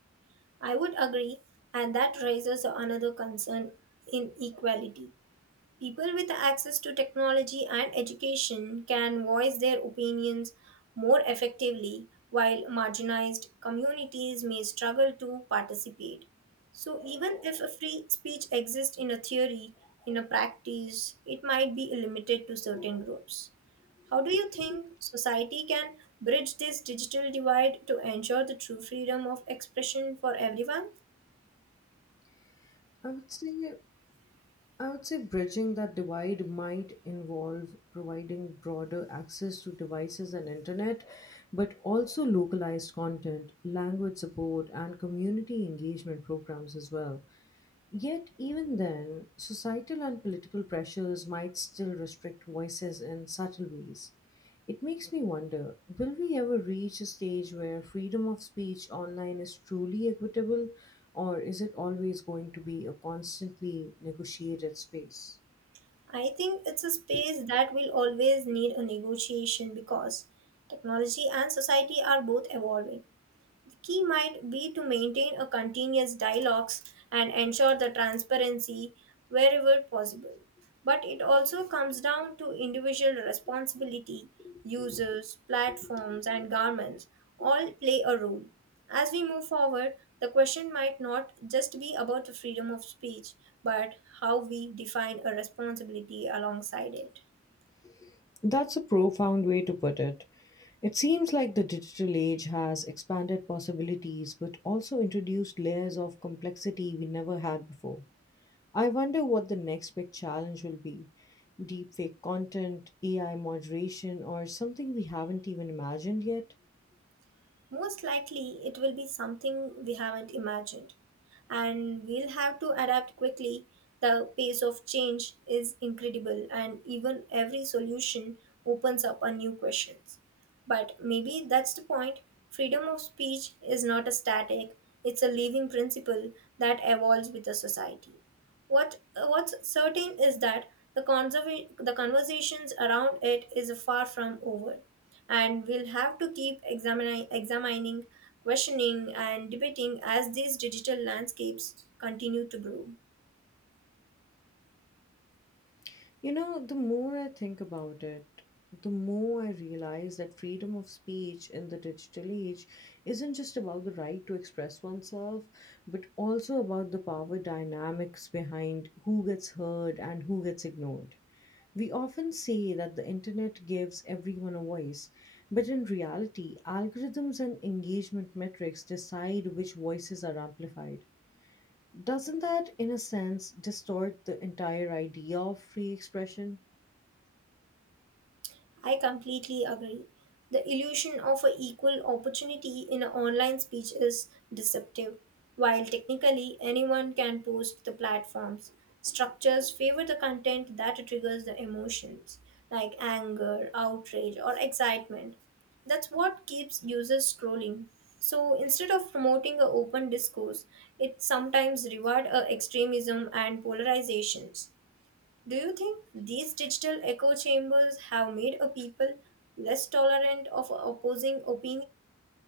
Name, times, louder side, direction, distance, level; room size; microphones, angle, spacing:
voice 1, 0.6-1.4 1.7-3.8 4.1-5.1 5.8-10.5 11.0-12.1 12.3-16.2 16.7-19.7 20.1-23.5 24.1-30.9 66.1-70.2 70.7-73.0 73.8-76.8 77.1-78.9 79.3-80.4 80.8-84.3 84.6-87.0 87.4-88.5 88.9-93.3 93.6-97.1 117.7-120.9 121.5-123.6 124.0-128.4 128.7-130.0 130.7-132.2 132.5-134.7 135.0-136.3 136.6-138.2 138.7-140.7 141.0-144.8 145.3-148.0 148.4-151.7 152.0-153.0 188.4-188.5 188.8-190.1 190.5-194.2 194.5-195.2 195.6-198.6 199.0-202.2 202.7-205.3 205.9-207.9 208.2-214.7 215.5-219.2 219.6-221.8, right 4 dB, 75° right, 0.4 m, -30 dB
voice 2, 17.0-17.4 22.8-22.9 24.7-24.8 33.0-33.8 34.8-47.2 47.9-54.1 54.7-65.4 67.1-67.2 84.4-85.0 86.3-86.4 97.8-98.1 98.4-108.0 108.7-111.1 111.6-116.4 155.9-158.2 158.8-171.1 171.7-181.0 181.9-186.6, left 2 dB, 15° left, 0.4 m, -34 dB
3.1 x 2.5 x 2.5 m
head